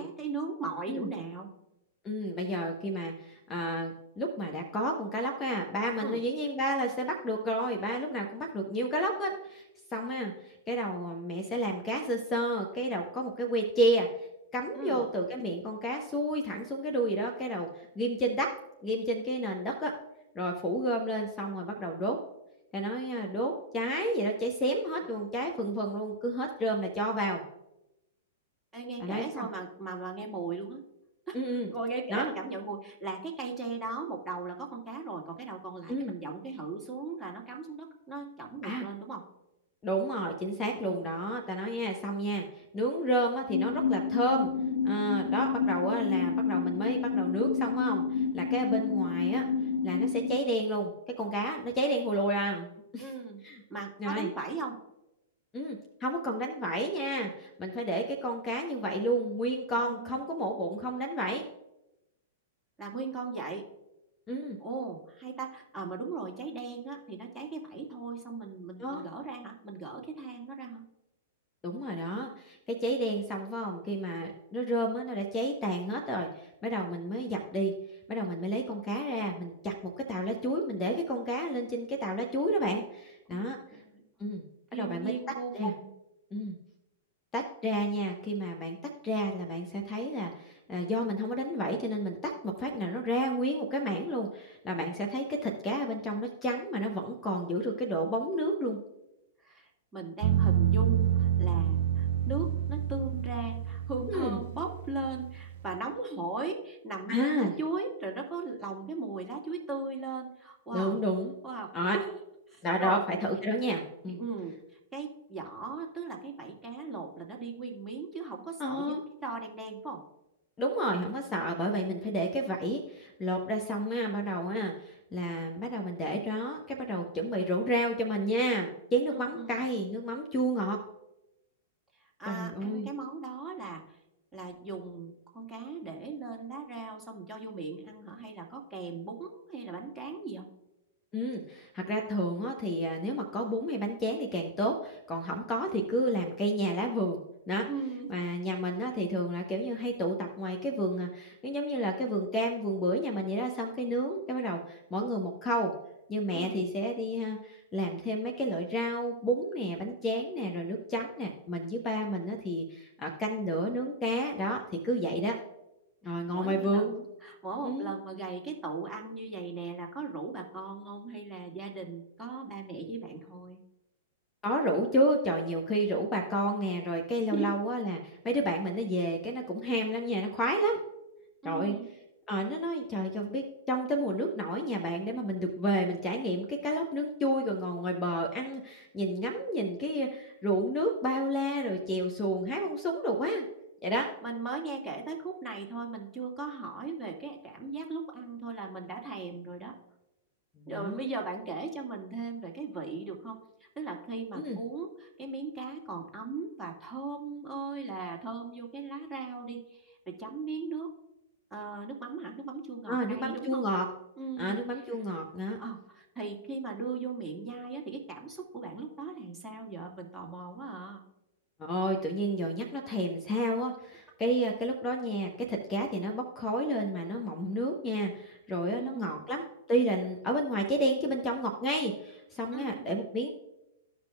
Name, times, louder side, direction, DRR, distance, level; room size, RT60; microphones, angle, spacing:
voice 1, 0.0-1.5 6.0-6.2 14.7-15.1 28.7-30.8 31.3-31.4 31.7-39.2 40.7-41.1 53.0-53.4 53.7-54.8 59.8-60.2 62.8-63.6 64.6-70.8 83.3-83.4 83.7-84.3 84.7-85.9 99.4-111.0 111.4-112.2 112.5-113.0 114.0-120.0 129.1-129.7 132.2-133.8 134.3-140.5 147.7-148.2 156.3-156.7 166.0-173.6 177.3-177.5 181.4-181.9 194.2-199.7 200.7-210.9 211.5-213.6 214.2-214.6 215.6-221.0 228.8-229.2 232.5-232.9, right 4 dB, 10° right, -1 dB, 1.9 m, -38 dB
voice 2, 2.0-9.6 9.9-14.1 14.5-18.5 18.8-19.9 20.3-22.2 22.7-27.4 29.0-29.5 31.3-31.7 32.1-32.3 35.9-36.1 38.6-38.9 39.8-44.5 44.8-49.4 49.8-50.9 51.2-53.1 53.4-53.6 54.0-54.3 55.5-61.4 64.3-64.6 68.8-69.1 71.6-77.7 78.1-79.7 80.1-83.6 84.2-84.4 84.7-85.1 85.5-85.7 86.3-86.6 87.3-88.8 89.0-98.8 104.1-104.4 107.1-107.6 110.7-111.3 111.7-112.0 112.6-114.2 118.6-119.0 120.6-130.8 132.3-132.9 141.1-147.2 147.5-147.6 148.1-155.7 156.1-165.3 166.0-167.0 167.6-167.9 174.4-180.8 181.4-181.7 182.3-193.5 193.8-194.1 200.6-201.0 204.3-204.6 212.9-213.9 214.4-215.6 221.6-233.3, right 1 dB, 20° left, 2 dB, 1.0 m, -31 dB
sound 1, 43.5-50.4, left 6 dB, 60° left, 1.2 m, -29 dB
sound 2, 100.2-105.7, right 10 dB, 60° right, 0.5 m, -28 dB
14.0 x 5.2 x 2.3 m, 0.88 s
figure-of-eight pair, 105°, 0 cm